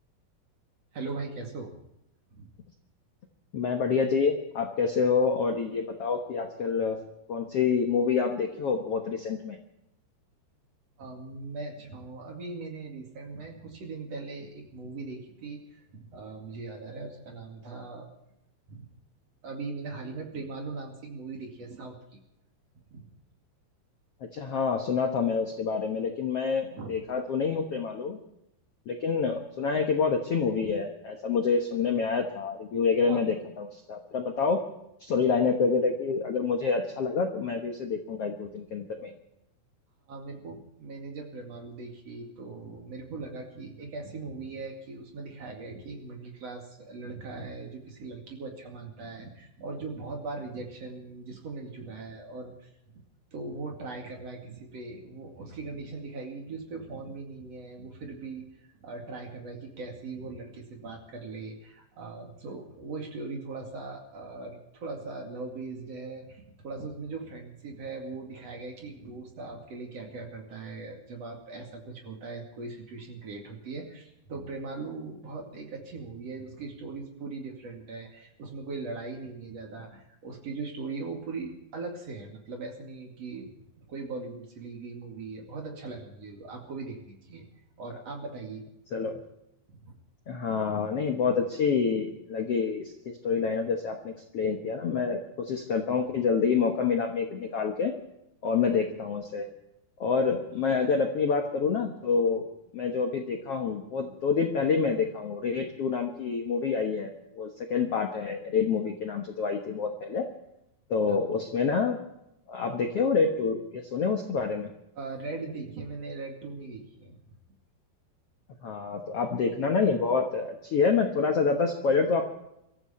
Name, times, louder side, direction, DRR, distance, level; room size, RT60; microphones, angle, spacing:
voice 1, 0.9-1.7 2.3-2.5 11.0-18.1 18.7-18.9 19.4-22.0 22.9-23.1 26.8-26.9 33.1-33.2 40.1-52.7 53.3-88.6 89.7-90.0 111.1-111.2 115.0-117.2, right 3 dB, 45° right, 2 dB, 2.9 m, -40 dB
voice 2, 3.5-7.0 7.3-9.6 24.2-28.2 28.8-34.7 35.0-39.1 88.9-89.2 90.3-97.9 98.4-99.5 100.0-102.5 102.7-110.3 110.9-112.0 112.5-114.7 118.6-122.3, left 5 dB, 70° left, 4 dB, 1.4 m, -27 dB
23.5 x 14.0 x 4.4 m, 0.82 s
omnidirectional pair, 4.7 m